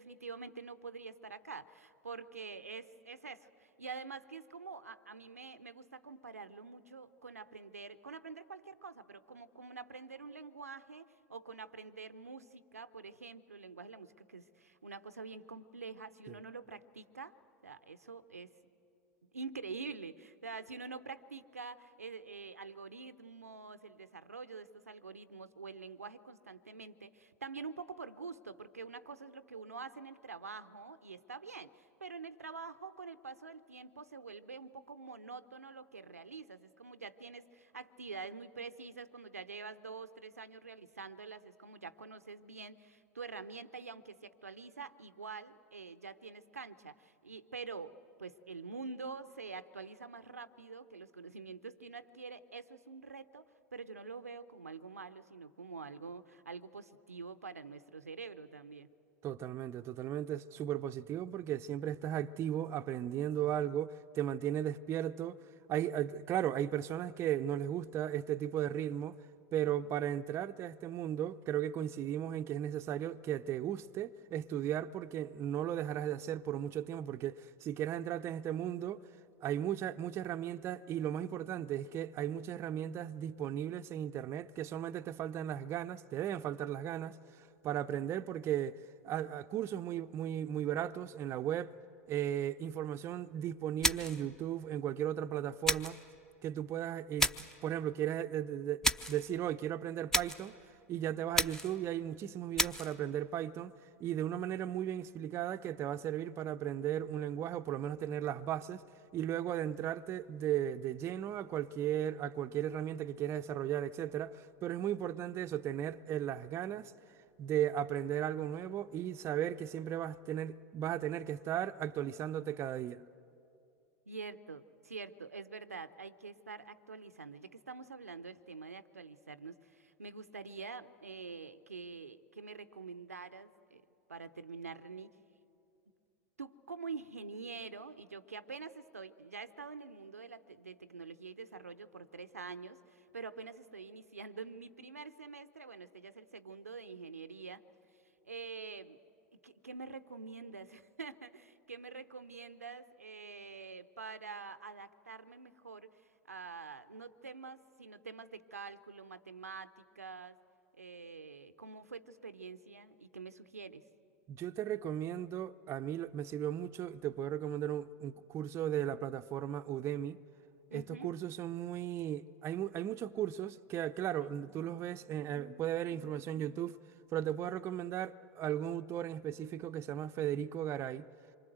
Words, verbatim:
definitivamente no podría estar acá, porque es, es eso. Y además que es como, a, a mí me, me gusta compararlo mucho con aprender, con aprender cualquier cosa, pero como, como aprender un lenguaje o con aprender música, por ejemplo, el lenguaje de la música, que es una cosa bien compleja, si uno no lo practica, eso es increíble. O sea, si uno no practica eh, eh, algoritmos, el desarrollo de estos algoritmos o el lenguaje constantemente, también un poco por gusto, porque una cosa es lo que uno hace en el trabajo y está bien, pero en el trabajo con el paso del tiempo se vuelve un poco monótono lo que realizas. Es como ya tienes actividades muy precisas, cuando ya llevas dos, tres años realizándolas, es como ya conoces bien tu herramienta y aunque se actualiza, igual eh, ya tienes cancha. Y, pero pues el mundo se actualiza más rápido que los conocimientos que uno adquiere. Eso es un reto, pero yo no lo veo como algo malo, sino como algo, algo positivo para nuestro cerebro también. Totalmente, totalmente, es súper positivo porque siempre estás activo, aprendiendo algo, te mantiene despierto. Hay, hay, claro, hay personas que no les gusta este tipo de ritmo, pero para entrarte a este mundo creo que coincidimos en que es necesario que te guste estudiar porque no lo dejarás de hacer por mucho tiempo, porque si quieres entrarte en este mundo hay muchas muchas herramientas y lo más importante es que hay muchas herramientas disponibles en internet que solamente te faltan las ganas, te deben faltar las ganas para aprender, porque hay, hay cursos muy, muy, muy baratos en la web, eh, información disponible en YouTube, en cualquier otra plataforma que tú puedas ir. Por ejemplo, quieres de, de, de decir hoy quiero aprender Python y ya te vas a YouTube y hay muchísimos videos para aprender Python y de una manera muy bien explicada que te va a servir para aprender un lenguaje o por lo menos tener las bases y luego adentrarte de, de lleno a cualquier, a cualquier herramienta que quieras desarrollar, etcétera. Pero es muy importante eso, tener eh, las ganas de aprender algo nuevo y saber que siempre vas a tener, vas a tener que estar actualizándote cada día. Cierto, cierto, es verdad, hay que estar actualizando. Ya que estamos hablando del tema de actualizarnos, me gustaría eh, que, que me recomendaras, eh, para terminar, Reni, tú como ingeniero, y yo que apenas estoy, ya he estado en el mundo de, la te de tecnología y desarrollo por tres años, pero apenas estoy iniciando en mi primer semestre, bueno, este ya es el segundo de ingeniería, eh, ¿Qué, ¿Qué me recomiendas? ¿Qué me recomiendas eh, para adaptarme mejor a no temas, sino temas de cálculo, matemáticas? Eh, ¿Cómo fue tu experiencia y qué me sugieres? Yo te recomiendo, a mí me sirvió mucho, te puedo recomendar un, un curso de la plataforma Udemy. Estos uh-huh. cursos son muy... Hay, hay muchos cursos que, claro, tú los ves, eh, puedes ver información en YouTube, pero te puedo recomendar algún autor en específico que se llama Federico Garay.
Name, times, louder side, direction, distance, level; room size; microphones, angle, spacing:
voice 1, 0.0-17.3 17.6-18.5 19.3-53.4 53.7-58.9 69.6-70.0 124.1-133.8 134.1-135.1 136.4-147.6 148.2-149.0 149.4-156.0 156.3-160.4 160.8-163.8 170.7-171.1 174.2-174.4, right 4 dB, 90° right, 0.6 m, -46 dB
voice 2, 59.2-65.4 65.7-69.2 69.5-79.0 79.4-88.8 89.0-91.7 92.1-96.0 96.4-100.5 100.9-103.7 104.0-108.8 109.1-116.9 117.4-123.0 164.3-170.2 170.7-176.8 177.1-181.1, right 11 dB, 35° right, 0.6 m, -36 dB
sound 1, 93.8-94.3 95.6-96.0 97.2-97.6 98.8-99.2 100.1-100.5 101.3-101.8 102.6-102.9, left 1 dB, 5° left, 0.7 m, -32 dB
26.5 x 24.0 x 7.9 m
figure-of-eight pair, 90°, 8 cm